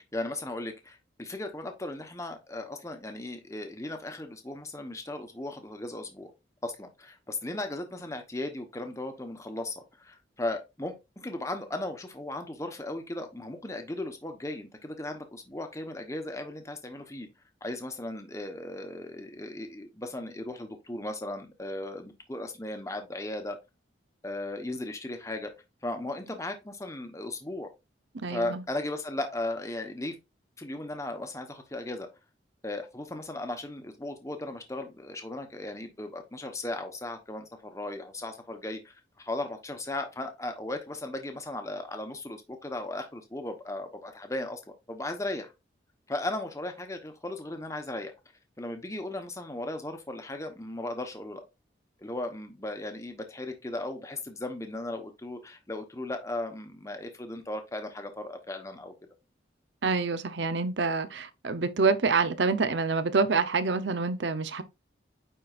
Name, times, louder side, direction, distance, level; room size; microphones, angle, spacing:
voice 1, 0.1-6.3 6.6-17.3 17.6-23.6 24.2-25.5 25.8-27.7 28.3-30.2 30.6-32.1 32.6-45.5 46.1-48.1 48.6-51.4 52.0-58.9, left 2 dB, 15° left, 1.0 m, -36 dB
voice 2, 28.1-28.6 59.8-64.6, right 4 dB, 70° right, 0.7 m, -27 dB
9.1 x 4.2 x 2.4 m
head